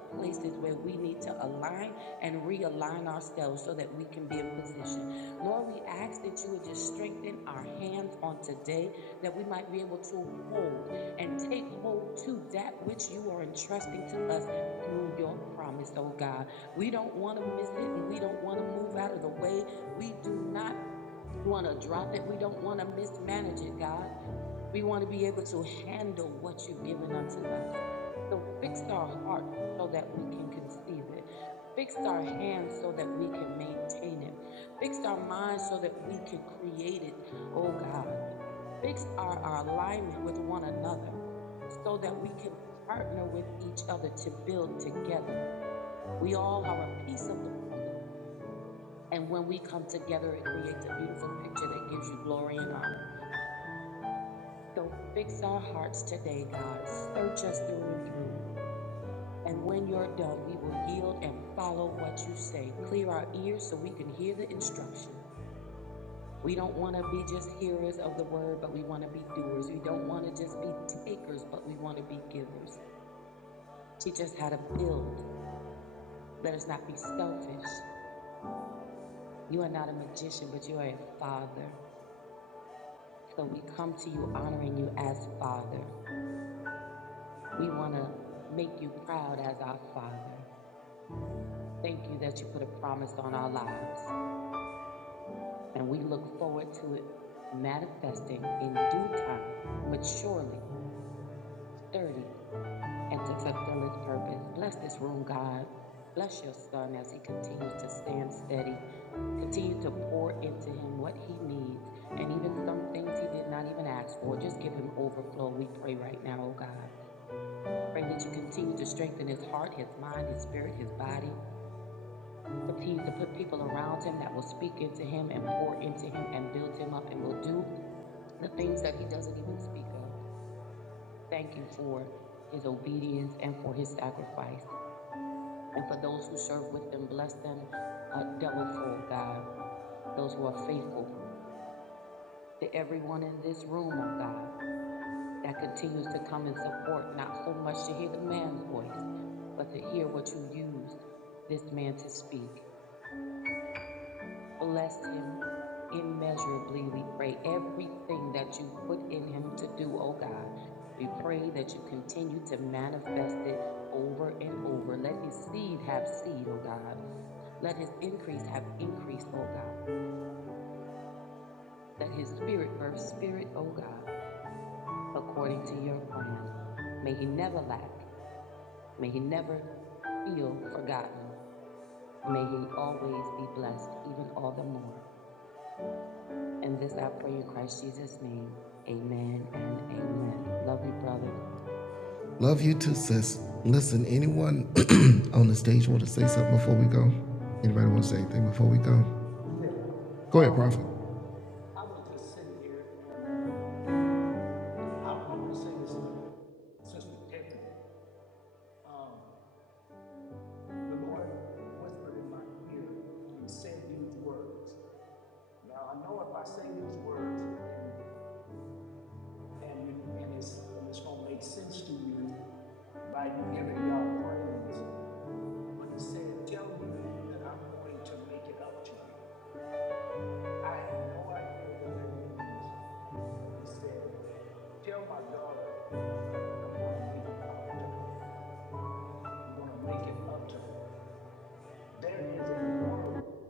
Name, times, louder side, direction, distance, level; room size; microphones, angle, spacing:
voice 1, 0.2-20.7 21.4-24.1 24.7-27.7 28.3-29.4 29.8-38.2 38.8-41.2 41.8-42.6 42.9-45.4 46.2-48.0 49.1-53.0 54.8-58.4 59.4-65.2 66.4-72.7 74.0-75.1 76.4-77.8 79.5-81.8 83.4-85.9 87.6-88.1 88.5-90.5 91.8-93.9 95.7-97.0 97.5-99.5 99.9-100.6 101.9-102.3 103.1-105.7 106.2-108.8 109.4-111.8 112.2-116.9 117.9-121.4 122.7-127.7 128.4-130.1 131.3-132.1 132.5-134.6 135.7-137.7 138.1-139.4 140.1-141.1 142.6-144.5 145.4-149.0 149.6-150.9 151.5-152.5 154.6-155.4 155.9-160.7 161.0-163.6 163.9-167.0 167.6-169.8 172.0-174.1 175.1-176.5 177.0-177.9 179.0-179.6 180.2-181.3 182.2-183.8 184.0-185.0 186.6-188.6 188.9-191.3, left 8 dB, 40° left, 0.8 m, -37 dB
voice 2, 98.5-99.3 125.5-125.6 169.9-170.0 192.4-193.2 193.7-197.1 197.6-199.0 200.3-200.7 203.9-204.3 223.8-224.1 242.6-242.7, left 1 dB, ahead, 0.4 m, -24 dB
voice 3, 199.4-200.0 200.4-200.7 201.7-203.6 205.0-206.2 206.8-207.7 208.8-209.2 210.9-211.3 211.7-213.0 213.3-214.7 215.6-217.4 217.6-217.9 219.6-222.3 223.0-224.8 225.8-229.2 230.6-232.7 233.4-234.1 234.8-235.7 236.6-238.2 239.4-240.8 241.9-243.2, left 4 dB, 70° left, 2.3 m, -42 dB
18.5 x 7.2 x 7.2 m
cardioid pair, 85°, 47 cm